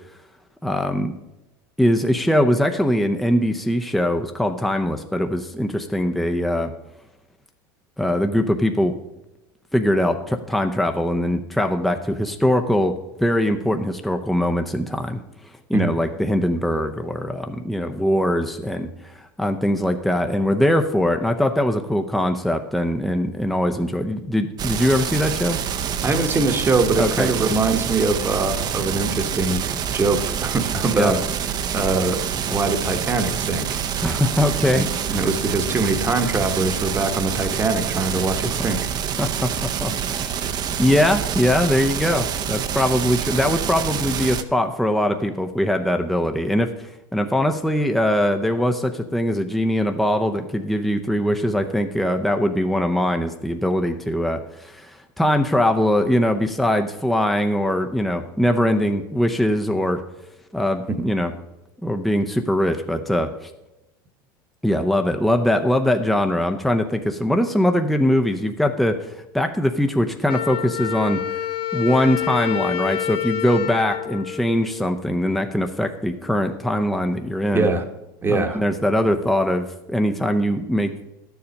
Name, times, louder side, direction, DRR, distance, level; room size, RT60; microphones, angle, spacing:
voice 1, 0.6-1.1 1.8-6.7 8.0-9.0 9.7-15.2 15.7-25.6 27.0-27.3 30.9-31.1 34.0-34.9 38.4-38.5 39.2-40.5 40.8-60.0 60.5-61.3 61.8-63.5 64.6-71.4 71.7-77.7 78.3-80.9, left 1 dB, ahead, 5 dB, 0.6 m, -22 dB
sound 1, 24.6-44.4, right 8 dB, 40° right, 0.7 m, -26 dB
voice 2, 26.0-29.6 29.9-31.2 31.7-33.8 34.8-38.9 77.5-77.8 78.2-78.6, right 3 dB, 20° right, 7 dB, 1.1 m, -22 dB
Wind instrument woodwind instrument, 70.3-75.1, left 11 dB, 55° left, 0.7 m, -28 dB
11.5 x 7.1 x 5.2 m, 0.95 s
supercardioid pair, 110°, 11 cm